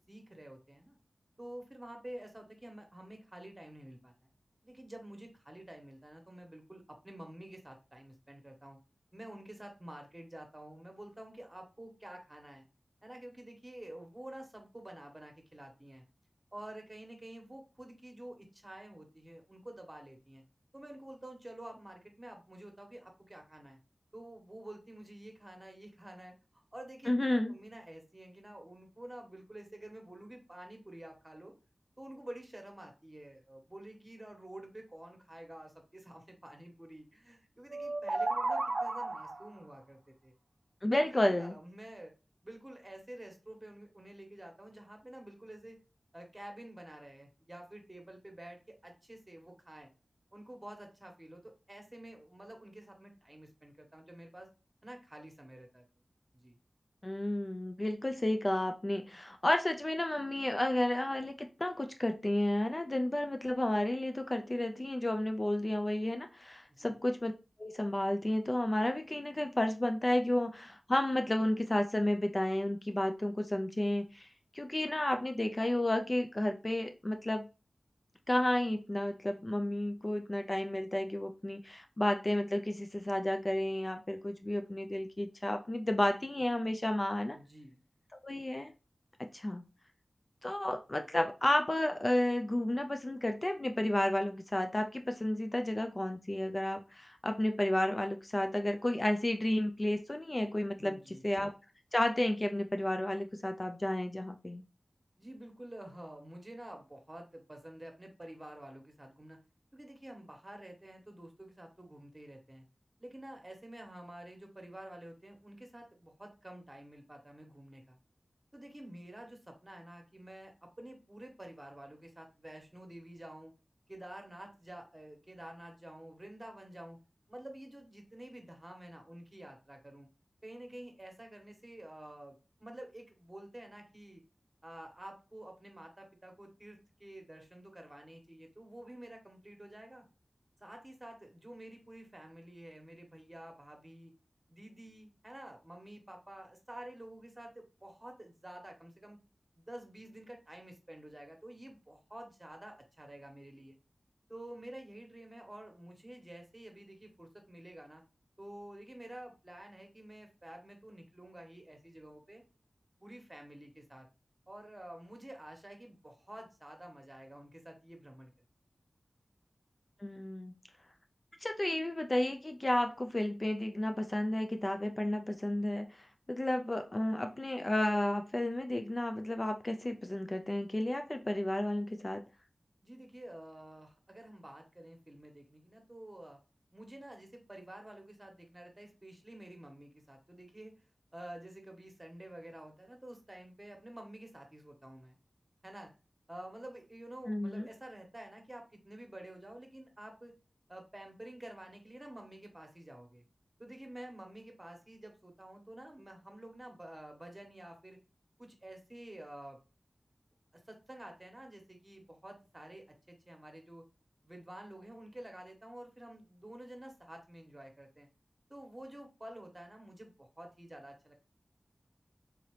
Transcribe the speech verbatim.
सीख रहे होते हैं ना, तो फिर वहाँ पे ऐसा होता है कि हम हमें खाली टाइम नहीं मिल पाता है। लेकिन जब मुझे खाली टाइम मिलता है ना, तो मैं बिल्कुल अपनी मम्मी के साथ टाइम स्पेंड करता हूँ। मैं उनके साथ मार्केट जाता हूँ, मैं बोलता हूँ कि आपको क्या खाना है, है ना? क्योंकि देखिए वो ना सबको बना-बना के खिलाती हैं और कहीं न कहीं वो खुद की जो इच्छाएँ होती हैं, उनको दबा लेती हैं। तो मैं उनको बोलता हूँ चलो आप मार्केट में आप मुझे बताओ कि आपको क्या खाना है? तो वो बोलती है मुझे ये खाना है, ये खाना है और देखिए मेरी उहुँ। मम्मी ना ऐसी हैं कि ना उनको ना बिल्कुल ऐसे अगर मैं बोलूँ कि पानी पूरी आप खा लो, तो उनको बड़ी शर्म आती है। अ, बोलेगी ना रोड पे कौन खाएगा सबके सामने पानी पूरी। क्योंकि देखिए पहले के लोग ना कितने ज़्यादा मासूम हुआ करते थे। लेकिन अब बिल्कुल। ना मैं बिल्कुल ऐसे रेस्टोरों पे उन्हें उन्हें लेके जाता हूँ जहाँ पे ना बिल्कुल ऐसे अ, केबिन बना रहे हैं या फिर टेबल पे बैठ के अच्छे से वो खाएँ। उनको बहुत अच्छा फ़ील हो तो ऐसे में मतलब उनके साथ मैं टाइम स्पेंड करता हूँ जब मेरे पास है ना खाली समय रहता है तो। जी। हुँ, बिल्कुल सही कहा आपने और सच में ना मम्मी वगैरह वाले कितना कुछ करती हैं, है ना? दिन भर मतलब हमारे लिए तो करती रहती हैं, जो हमने बोल दिया वही, है ना? सब जी। कुछ मतलब वही सँभालती हैं, तो हमारा भी कहीं न कहीं फ़र्ज़ बनता है कि वो हम मतलब उनके साथ समय बिताएँ, उनकी बातों को समझें। क्योंकि ना आपने देखा ही होगा कि घर पे मतलब कहाँ ही इतना मतलब मम्मी को इतना टाइम मिलता है कि वो अपनी बातें मतलब किसी से साझा करें या फिर कुछ भी अपने दिल की इच्छा अपनी दबाती ही हैं हमेशा माँ, है ना? जी। तो वही है। अच्छा, तो मतलब आप अ, घूमना पसंद करते हैं अपने परिवार वालों के साथ? आपकी पसंदीदा जगह कौन-सी है? अगर आप अपने परिवार वालों के साथ अगर कोई ऐसी ड्रीम प्लेस तो नहीं है कोई मतलब जी। जिसे आप चाहते हैं कि अपने परिवार वालों के साथ आप जाएँ जहाँ पे? जी, बिल्कुल हाँ, मुझे ना बहुत पसंद है अपने परिवार वालों के साथ घूमना क्योंकि देखिए हम बाहर रहते हैं तो दोस्तों के साथ तो घूमते ही रहते हैं। लेकिन ना ऐसे में हमारे जो परिवार वाले होते हैं उनके साथ बहुत कम टाइम मिल पाता है हमें घूमने का। तो देखिए मेरा जो सपना है ना कि मैं अपने पूरे परिवार वालों के साथ वैष्णो देवी जाऊँ, केदारनाथ जा अ, केदारनाथ जाऊँ, वृंदावन जाऊँ। मतलब ये जो जितने भी धाम है ना उनकी यात्रा करूँ। कहीं न कहीं ऐसा करने से अ, मतलब एक बोलते हैं ना कि अ, आपको अपने माता-पिता को तीर्थ के दर्शन तो करवाने ही चाहिए, तो वो भी मेरा कंप्लीट हो जाएगा। साथ ही साथ जो मेरी पूरी फैमिली है, मेरे भैया-भाभी, दीदी, है ना? मम्मी-पापा सारे लोगों के साथ बहुत ज़्यादा कम से कम दस बीस दिन का टाइम स्पेंड हो जाएगा, तो ये बहुत ज़्यादा अच्छा रहेगा मेरे लिए। तो मेरा यही ड्रीम है और मुझे जैसे ही अभी देखिए फुर्सत मिलेगा ना, तो देखिए मेरा प्लान है कि मैं फ़ेब में तो निकलूँगा ही ऐसी जगहों पे, पूरी फैमिली के साथ और अ, मुझे आशा है कि बहुत ज़्यादा मज़ा आएगा उनके साथ ये भ्रमण करके। हुँ। अच्छा तो ये भी बताइए कि क्या आपको फ़िल्में देखना पसंद है, किताबें पढ़ना पसंद है? मतलब अ, अपने अ, फ़िल्में देखना मतलब आप कैसे पसंद करते हैं, अकेले या फिर परिवार वालों के साथ? जी देखिए अ, अगर हम बात करें फ़िल्में देखने की ना तो अ, मुझे ना जैसे परिवार वालों के साथ देखना रहता है स्पेशली मेरी मम्मी के साथ। तो देखिए अ, जैसे कभी संडे वग़ैरह होता है ना तो उस टाइम पे अपनी मम्मी के साथ ही सोता हूँ मैं, है ना? अ, मतलब यू नो हुँ, मतलब हुँ। ऐसा रहता है ना कि आप कितने भी बड़े हो जाओ लेकिन आप अ, पैम्परिंग करवाने के लिए ना मम्मी के पास ही जाओगे। तो देखिए मैं मम्मी के पास ही जब सोता हूँ तो ना म हम लोग ना ब भजन या फिर कुछ ऐसे अ सत्संग आते हैं ना जैसे कि बहुत सारे अच्छे-अच्छे हमारे जो विद्वान लोग हैं उनके लगा देता हूँ और फिर हम दोनों जन ना साथ में एन्जॉय करते हैं। तो वो जो पल होता है ना मुझे बहुत ही ज़्यादा अच्छा लगता है।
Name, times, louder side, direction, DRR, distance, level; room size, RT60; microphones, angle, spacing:
voice 1, 0.1-1.0 1.4-4.3 4.6-8.8 9.1-12.6 13.0-16.0 16.5-20.4 20.7-23.8 24.1-26.3 26.7-27.1 27.4-31.5 32.0-40.3 40.9-42.1 42.4-45.8 46.1-49.9 50.3-54.5 54.8-55.8 56.3-56.6 66.7-66.9 87.3-87.8 100.8-101.3 105.2-109.4 109.7-112.6 113.0-118.0 118.5-123.5 123.9-127.0 127.3-130.1 130.4-134.2 134.6-140.1 140.6-144.1 144.5-149.2 149.6-153.7 154.3-158.0 158.4-162.4 163.0-164.1 164.5-168.3 182.8-186.4 186.7-190.8 191.1-195.2 195.6-195.9 196.3-200.3 200.7-203.2 203.6-208.0 208.4-209.6 210.7-213.9 214.2-218.1 218.5-221.1, right 1 dB, 25° right, 3 dB, 1.3 m, -49 dB
voice 2, 27.1-27.5 40.8-41.6 57.0-67.3 67.6-74.3 74.5-77.5 78.3-87.4 88.2-88.7 89.2-89.6 90.4-101.5 101.9-104.6 170.0-170.5 171.4-182.2 197.3-197.7, left 1 dB, 35° left, 6 dB, 0.3 m, -32 dB
sound 1, 37.7-39.5, right 2 dB, 55° right, 0.4 m, -33 dB
3.8 x 2.7 x 3.1 m, 0.32 s
wide cardioid pair, 60°, 0 cm